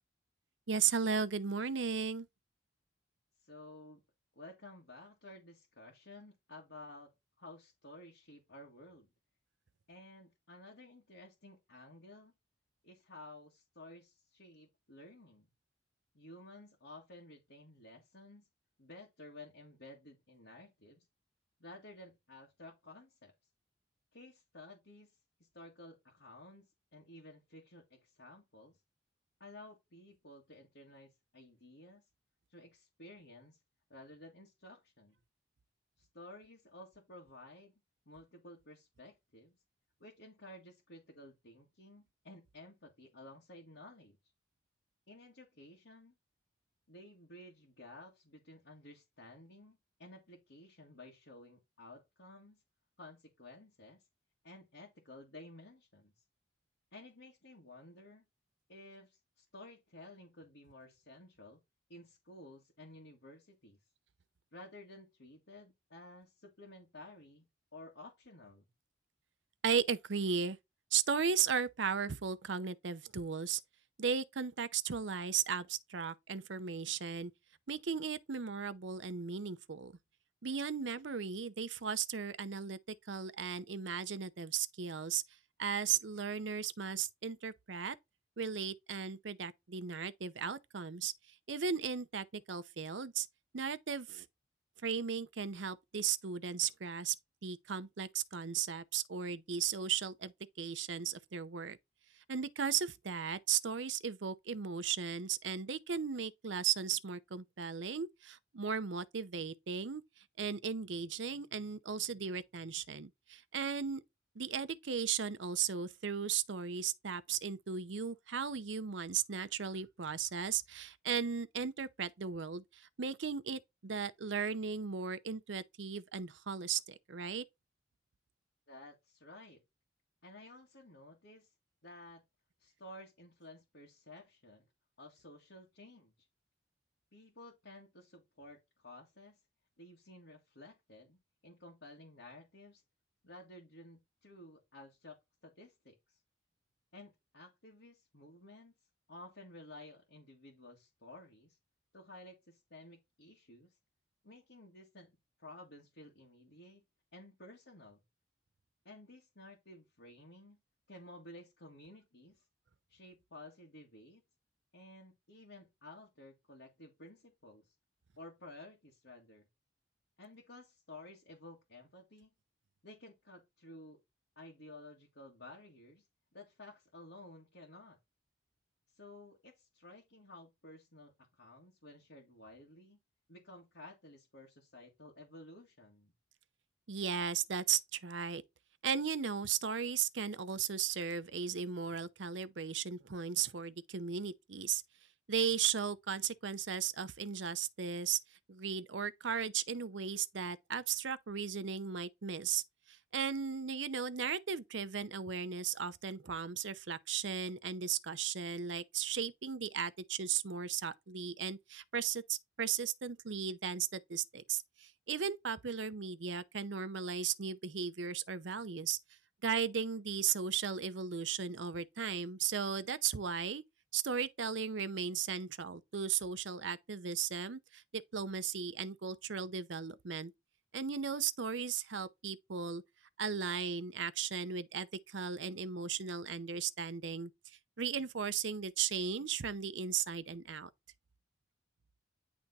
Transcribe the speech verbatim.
Yes, hello, good morning. So, welcome back to our discussion about how stories shape our world. And another interesting angle is how stories shape learning. Humans often retain lessons better when embedded in narratives rather than abstract concepts. Case studies, historical accounts, and even fictional examples allow people to internalize ideas through experience rather than instruction. Stories also provide multiple perspectives, which encourages critical thinking and empathy alongside knowledge. In education, they bridge gaps between understanding and application by showing outcomes, consequences, and ethical dimensions. And it makes me wonder if storytelling could be more central in schools and universities rather than treated as supplementary or optional. I agree. Stories are powerful cognitive tools. They contextualize abstract information, making it memorable and meaningful. Beyond memory, they foster analytical and imaginative skills as learners must interpret, relate, and predict the narrative outcomes. Even in technical fields, narrative framing can help the students grasp the complex concepts or the social implications of their work. And because of that, stories evoke emotions and they can make lessons more compelling, more motivating, and engaging, and also the retention. And the education also through stories taps into you how humans naturally process and interpret the world, making it the learning more intuitive and holistic, right? That's right. And I also noticed that stories influence perception of social change. People tend to support causes they've seen reflected in compelling narratives rather than through abstract statistics. And activist movements often rely on individual stories to highlight systemic issues, making distant problems feel immediate and personal. And this narrative framing can mobilize communities, shape policy debates, and even alter collective principles, or priorities rather. And because stories evoke empathy, they can cut through ideological barriers that facts alone cannot. So it's striking how personal accounts, when shared widely, become catalysts for societal evolution. Yes, that's right. And you know, stories can also serve as a moral calibration points for the communities. They show consequences of injustice, greed, or courage in ways that abstract reasoning might miss. And you know, narrative driven awareness often prompts reflection and discussion, like shaping the attitudes more subtly and persist- persistently than statistics. Even popular media can normalize new behaviors or values, guiding the social evolution over time. So that's why storytelling remains central to social activism, diplomacy, and cultural development. And you know, stories help people align action with ethical and emotional understanding, reinforcing the change from the inside and out.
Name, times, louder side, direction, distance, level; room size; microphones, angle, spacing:
voice 1, 0.7-2.3 69.6-70.6 70.9-73.6 74.0-77.3 77.7-79.9 80.4-82.8 83.1-85.2 85.6-88.0 88.4-91.1 91.5-93.3 93.5-94.3 94.8-97.1 97.4-100.3 100.6-101.8 102.3-110.0 110.4-114.0 114.4-127.4 186.9-188.4 188.8-194.8 195.3-198.2 198.5-202.6 202.9-219.0 219.4-223.6 223.9-230.3 230.7-232.8 233.2-237.3 237.8-240.7, right 7 dB, 85° right, 0.7 m, -36 dB
voice 2, 3.4-4.0 4.4-7.1 7.4-9.1 9.9-12.3 12.8-15.5 16.1-18.5 18.8-21.1 21.6-23.3 24.1-25.1 25.4-26.7 26.9-28.8 29.4-32.0 32.5-33.6 33.9-35.2 36.0-37.7 38.1-39.6 40.0-44.2 45.1-46.1 46.9-52.6 53.0-54.0 54.4-56.1 56.9-58.3 58.7-61.6 61.9-63.8 64.5-67.5 67.7-68.7 128.7-129.6 130.2-131.5 131.8-132.2 132.6-134.7 135.0-136.3 137.1-139.4 139.8-142.8 143.2-146.2 146.9-148.7 149.1-151.6 151.9-153.7 154.2-155.1 155.4-156.8 157.1-158.0 158.9-160.6 160.9-162.4 162.9-164.2 164.7-167.7 168.2-169.5 170.2-172.3 172.8-174.0 174.4-176.0 176.3-178.0 178.9-183.0 183.3-186.1, left 1 dB, 75° left, 1.9 m, -54 dB
10.0 x 3.5 x 4.1 m
head